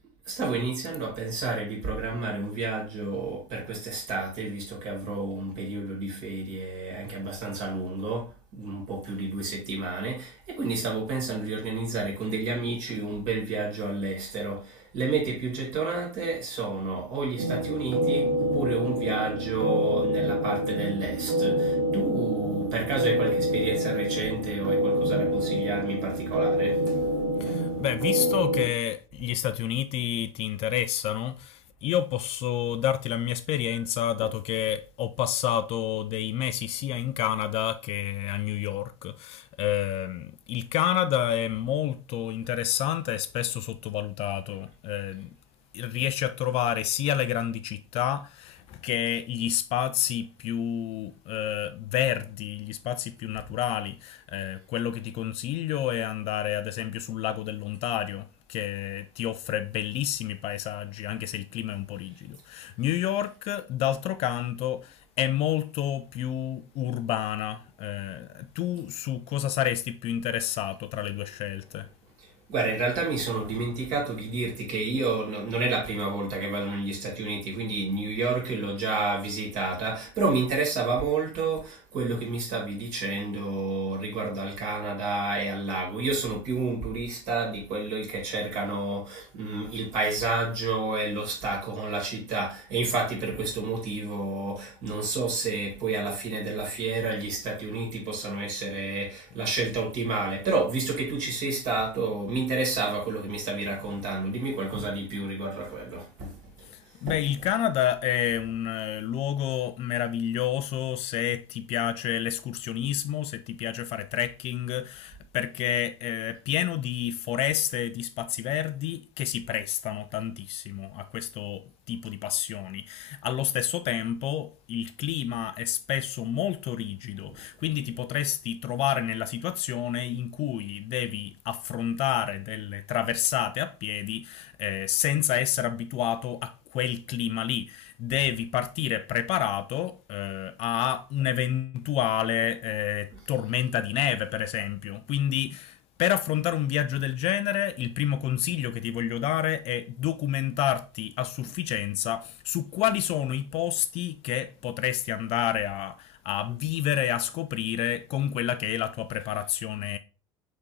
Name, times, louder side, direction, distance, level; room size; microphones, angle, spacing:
voice 1, 0.3-27.6 34.2-34.3 53.6-53.7 68.7-68.9 70.4-70.5 72.2-106.7 107.0-107.5 127.3-127.4 151.4-151.5, right 3 dB, 55° right, 2.1 m, -30 dB
sound 1, 17.4-28.7, equal, 75° right, 0.8 m, -26 dB
voice 2, 27.4-45.3 45.7-71.9 106.7-160.0, left 11 dB, 45° left, 0.3 m, -29 dB
4.2 x 3.6 x 3.0 m
figure-of-eight pair, 65°, 15 cm